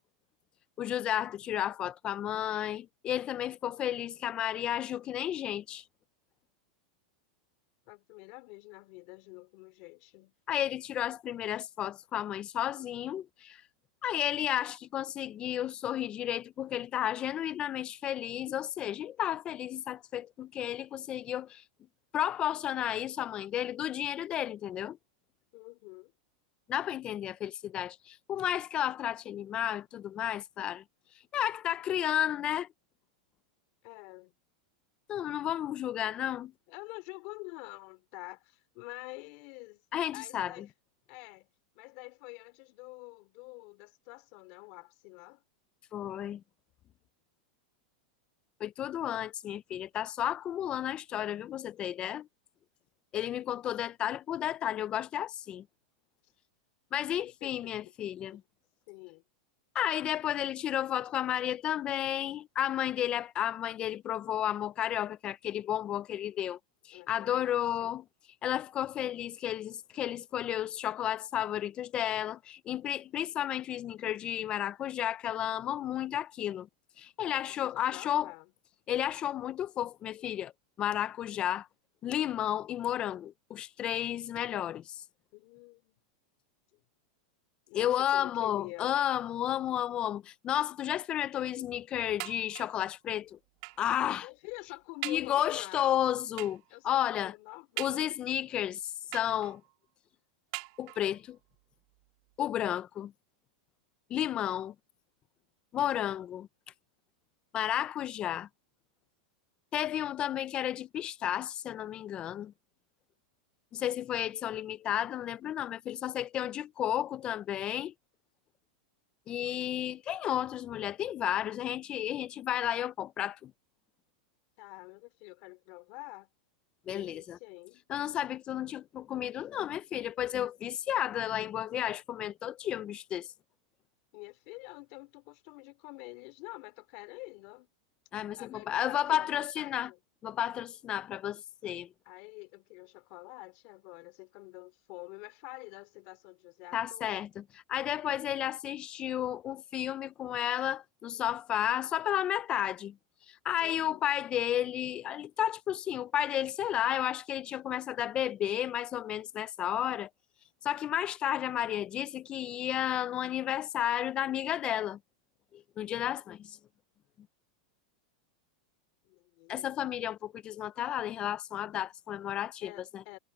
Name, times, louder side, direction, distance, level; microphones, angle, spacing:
voice 1, 0.8-5.8 10.5-13.6 14.0-21.6 22.1-25.0 26.7-30.8 31.3-32.7 35.1-36.5 39.9-40.7 45.9-46.4 48.6-52.3 53.1-55.6 56.9-58.4 59.7-66.6 66.9-68.0 68.4-76.7 77.0-78.3 78.9-80.5 80.8-81.7 82.0-85.0 87.7-93.4 93.8-94.3 95.0-97.3 97.8-99.6 100.8-101.4 102.4-103.1 104.1-104.7 105.7-106.5 107.5-108.5 109.7-112.5 113.7-117.9 119.3-123.5 126.9-127.4 127.9-133.3 138.1-139.9 140.2-141.9 146.7-153.0 153.4-160.1 160.6-165.0 165.5-166.6 169.5-173.0, left 11 dB, 25° left, 0.7 m, -32 dB
voice 2, 7.9-10.3 25.5-26.1 33.8-34.3 36.7-39.8 40.1-40.7 41.1-41.5 41.7-45.4 57.2-57.7 58.3-58.4 58.9-59.2 66.9-67.9 77.3-78.5 85.3-86.0 86.7-86.8 87.7-88.9 94.2-96.1 96.7-98.1 124.6-126.3 126.9-127.9 134.1-137.7 138.3-140.0 142.0-147.1 153.6-154.1 169.0-169.8 172.6-173.2, left 28 dB, 50° left, 3.2 m, -47 dB
sound 1, 92.2-92.9 93.6-93.9 94.5-94.6 95.0-95.4 96.4-96.7 97.8-98.4 99.1-99.7 100.5-101.2 102.0-102.1 102.4-102.5, right 27 dB, 55° right, 3.7 m, -42 dB
supercardioid pair, 140°, 4 cm